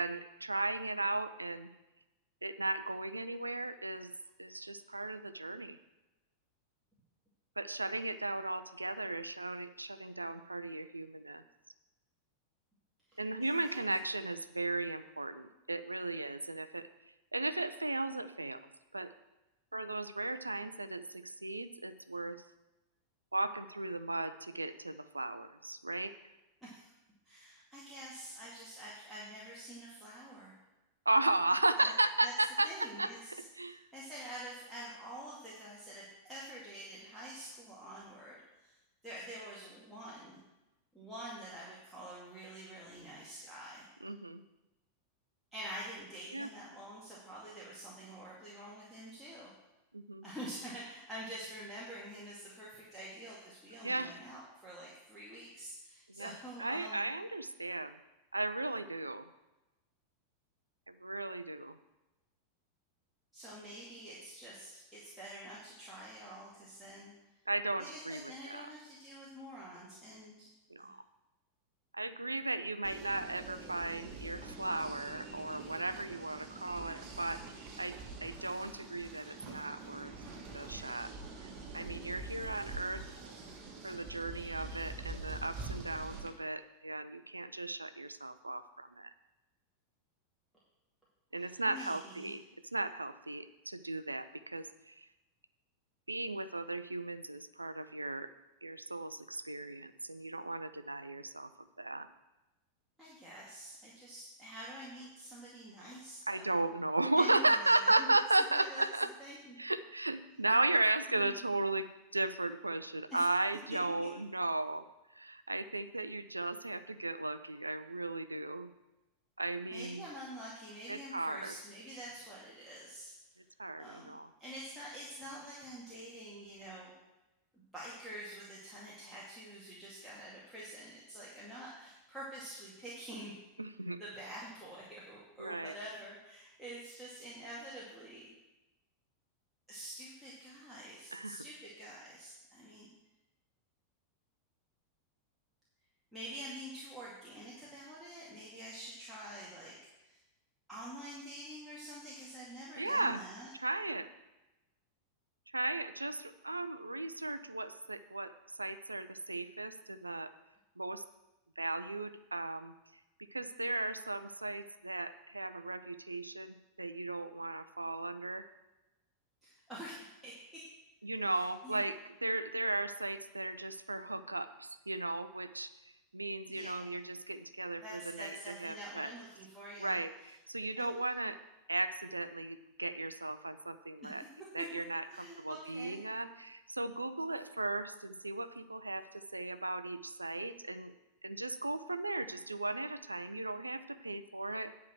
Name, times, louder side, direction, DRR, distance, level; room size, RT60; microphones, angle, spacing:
voice 1, 0.0-1.7 2.4-4.1 4.4-5.8 7.6-11.4 13.2-16.9 17.3-18.6 18.9-19.1 19.7-22.4 23.3-26.1 31.1-33.1 33.6-33.8 44.0-44.4 46.3-46.5 49.9-50.2 53.8-54.1 56.1-56.3 56.6-58.0 58.3-59.3 60.9-61.8 67.5-68.7 70.7-71.0 71.9-77.4 77.8-80.1 80.5-81.1 81.7-83.0 83.8-89.1 91.3-92.4 92.7-95.1 96.1-98.3 98.6-101.5 101.8-102.1 106.3-109.1 109.6-111.9 112.1-114.8 115.2-118.7 119.4-120.0 120.9-121.5 123.6-124.3 133.6-134.0 135.4-135.7 141.1-141.4 152.8-153.2 153.6-154.1 155.5-158.3 158.6-160.3 160.8-161.0 161.6-162.7 163.3-168.5 171.0-172.0 172.2-175.7 176.1-179.1 179.8-181.4 181.7-184.2 184.5-190.9 191.2-194.7, right 2 dB, 85° right, 12 dB, 0.5 m, -35 dB
voice 2, 13.1-13.8 26.6-26.9 27.3-30.6 31.8-31.9 32.2-32.3 32.6-38.8 39.0-40.4 40.9-43.9 45.5-49.5 50.2-57.1 63.3-67.1 67.8-70.5 70.8-71.0 91.3-92.3 103.0-106.5 107.2-108.1 108.5-108.8 109.2-109.6 111.1-111.4 113.1-113.3 114.0-114.1 119.7-123.1 123.8-124.1 124.4-126.9 127.5-133.3 134.0-138.3 139.7-142.9 146.1-150.2 150.7-153.5 169.4-170.7 171.2-171.8 176.5-176.9 177.8-180.3 180.8-180.9 184.0-184.7 185.1-186.0, right 1 dB, 5° right, -8 dB, 2.4 m, -47 dB
sound 1, 72.8-86.3, right 3 dB, 35° right, 1.7 m, -46 dB
9.8 x 4.7 x 7.7 m, 1.0 s
figure-of-eight pair, 90°, 0 cm